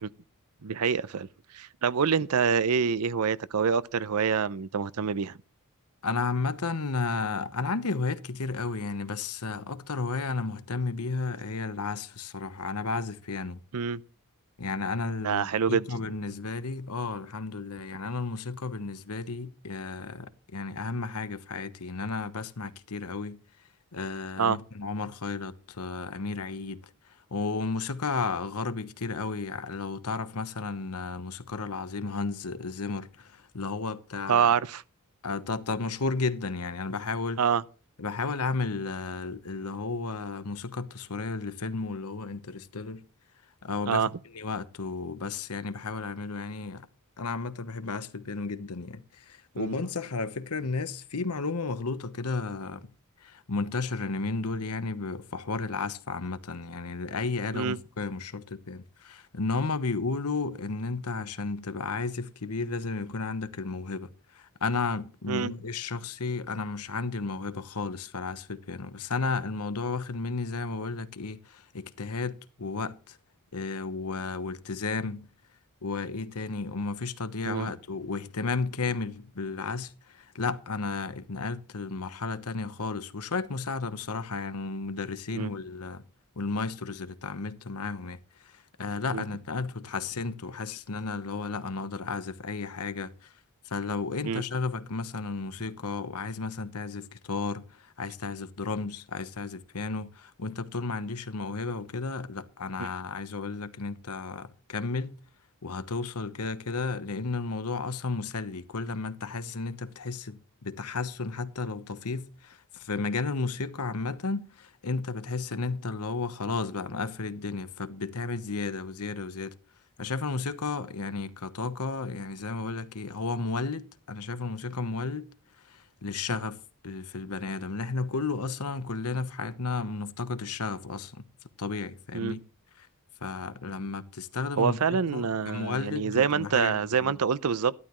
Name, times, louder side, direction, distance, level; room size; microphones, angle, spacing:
voice 1, 0.6-1.3 1.5-5.4 13.7-14.0 15.2-15.8 24.4-24.6 34.3-34.8 37.4-37.6 43.9-44.1 49.6-49.8 57.5-57.8 65.3-65.5 77.5-77.7 85.3-85.5 89.1-89.2 94.3-94.4 102.8-102.9 132.1-132.4 134.6-137.7, right 6 dB, 85° right, 0.6 m, -26 dB
voice 2, 6.0-13.6 14.6-23.4 23.9-34.5 35.2-37.4 38.0-43.0 43.6-44.0 44.3-46.9 47.2-52.9 53.2-73.2 73.5-75.3 75.8-86.0 86.4-93.3 93.6-105.2 105.6-119.5 120.0-125.3 125.7-131.2 131.6-132.4 132.8-132.9 133.2-136.7 137.0-137.2, left 4 dB, 90° left, 1.0 m, -33 dB
13.5 x 12.5 x 3.1 m
head